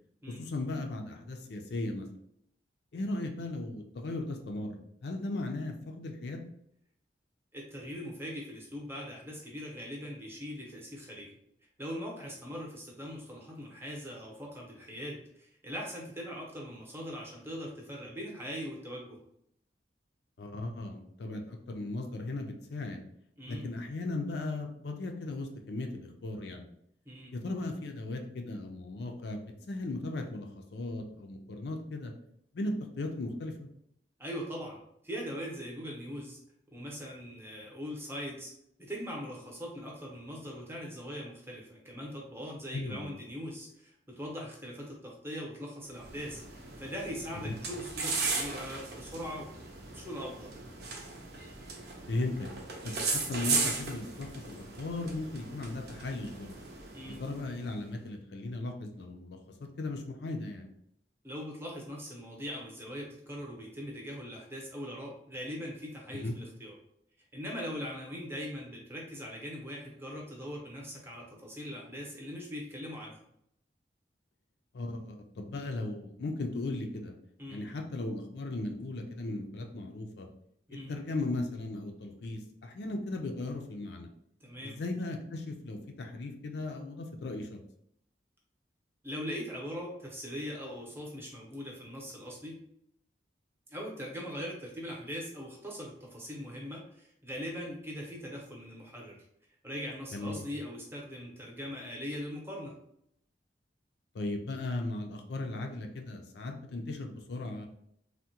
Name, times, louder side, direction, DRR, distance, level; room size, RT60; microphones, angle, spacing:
voice 1, 0.3-2.1 2.9-6.5 20.4-23.0 23.5-26.7 27.3-32.1 32.5-33.7 42.7-43.1 47.3-47.6 52.1-52.5 52.8-56.6 57.1-60.7 66.1-66.3 74.7-77.2 77.5-80.3 80.9-84.1 84.6-87.6 100.1-100.4 104.1-107.7, left 2 dB, 70° left, 4 dB, 0.4 m, -37 dB
voice 2, 7.5-11.4 11.8-19.2 23.4-23.6 27.0-27.3 34.2-34.8 35.0-36.4 36.7-38.5 38.8-49.5 49.9-50.5 56.9-57.2 61.2-66.8 67.3-73.2 77.4-77.6 80.7-80.9 84.4-84.8 89.0-92.6 93.7-99.2 99.6-102.7, equal, 15° right, -2 dB, 0.7 m, -41 dB
sound 1, 45.9-57.7, right 4 dB, 65° right, 0.6 m, -37 dB
3.5 x 2.1 x 2.8 m, 0.72 s
head